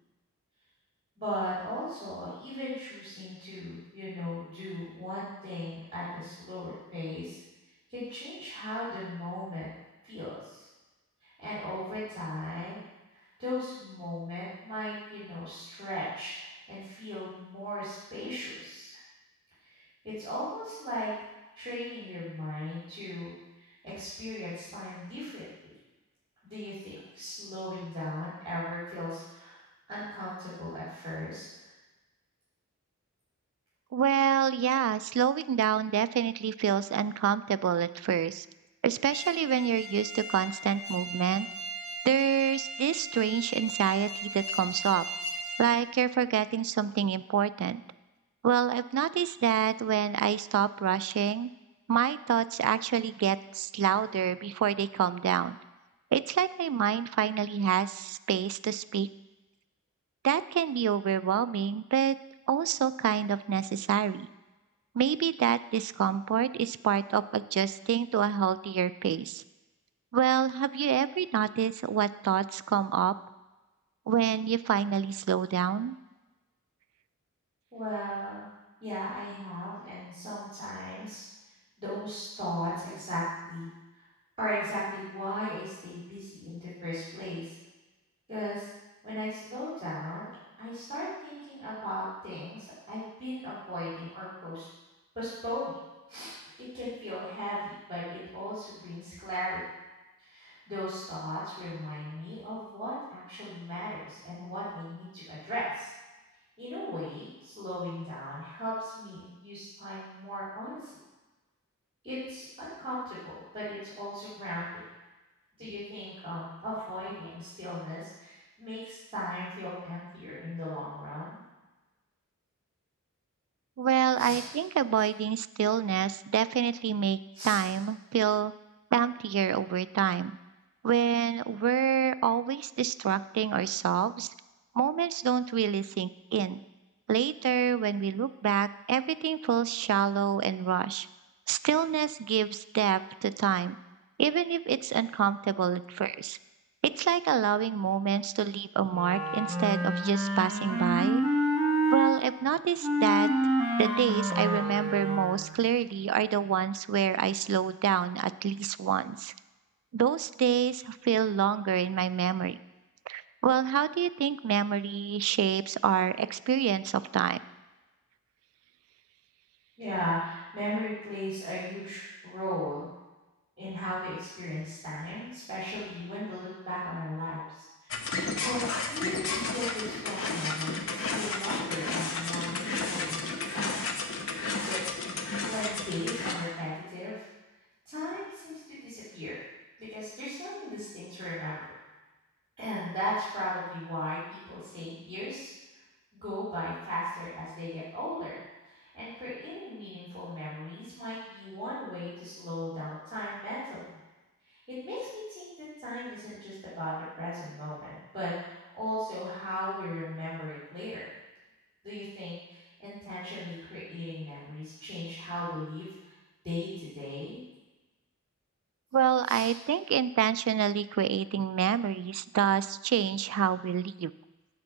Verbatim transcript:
But also, even choosing to, you know, do one thing at a slower pace can change how the moment feels. And over time, those moments might, you know, stretch and feel more spacious. It's almost like training your mind to experience time differently. Do you think slowing down ever feels uncomfortable at first? Well, yeah, slowing down definitely feels uncomfortable at first, especially when you're used to constant movement. There's this strange anxiety that comes up, like you're forgetting something important. Well, I've noticed that when I stop rushing, my thoughts actually get louder before they calm down. It's like my mind finally has space to speak. That can be overwhelming, but also kind of necessary. Maybe that discomfort is part of adjusting to a healthier pace. Well, have you ever noticed what thoughts come up when you finally slow down? Well, yeah, I have. And sometimes those thoughts exactly are exactly why I stay busy in the first place. Because when I slow down, I start thinking about things I've been avoiding or post- postponing. It can feel heavy, but it also brings clarity. Those thoughts remind me of what actually matters and what I need to address. In a way, slowing down helps me use time more honestly. It's uncomfortable, but it's also grounding. Do you think um, avoiding stillness makes time feel emptier in the long run? Well, I think avoiding stillness definitely make time feel emptier over time. When we're always distracting ourselves, moments don't really sink in. Later, when we look back, everything feels shallow and rushed. Stillness gives depth to time, even if it's uncomfortable at first. It's like allowing moments to leave a mark instead of just passing by. Well, I've noticed that the days I remember most clearly are the ones where I slowed down at least once. Those days feel longer in my memory. Well, how do you think memory shapes our experience of time? Yeah, memory plays a huge role in how we experience time, especially when we look back on our lives. Well, even the distant moments feel longer and more meaningful in hindsight. So, when days are repetitive, time seems to disappear because there's nothing distinct to remember. And that's probably why people say years go by faster as they get older. And creating meaningful memories might be one way to slow down time mentally. It makes me think that time isn't just about the present moment, but also how we remember it later. Do you think intentionally creating memories change how we live day to day? Well, I think intentionally creating memories does change how we live.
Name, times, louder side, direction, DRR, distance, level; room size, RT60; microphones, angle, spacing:
voice 1, 1.2-7.4 7.9-9.7 10.0-10.7 11.2-12.8 13.1-19.0 20.0-21.1 21.5-25.7 26.4-29.6 29.9-31.7 77.7-78.4 78.8-81.3 81.8-83.7 84.0-84.1 84.4-87.6 88.3-88.7 89.0-90.3 90.6-94.7 95.1-95.7 96.1-99.6 100.2-105.9 106.6-110.9 112.0-114.8 115.6-121.4 124.1-124.4 124.9-125.1 127.3-127.6 169.8-172.9 173.6-178.0 178.4-183.7 184.5-184.8 185.5-187.3 187.8-189.4 189.8-191.7 192.6-195.5 196.1-203.8 204.5-211.1 211.8-216.1 216.4-217.4 219.2-219.5, left 1 dB, 25° right, -11 dB, 3.2 m, -37 dB
voice 2, 33.9-38.5 38.8-41.5 42.0-45.1 45.6-47.8 48.4-51.5 51.9-55.6 56.1-59.1 60.2-62.2 62.5-64.3 65.0-69.4 70.1-73.1 74.1-75.9 123.8-127.2 127.4-128.5 128.9-130.3 130.8-134.3 134.8-136.6 137.1-141.1 141.5-143.8 144.2-146.4 146.8-151.2 151.9-153.3 153.8-159.3 159.9-162.6 163.1-167.4 218.9-224.1, right 9 dB, 85° right, 17 dB, 0.3 m, -27 dB
sound 1, 39.1-45.7, right 1 dB, 30° left, 1.4 m, -38 dB
Wind instrument woodwind instrument, 148.9-152.2 152.8-155.6, right 1 dB, 5° right, 1.4 m, -28 dB
sound 2, 177.9-186.3, left 3 dB, 70° left, 0.9 m, -33 dB
7.8 x 4.5 x 7.1 m, 1.1 s
head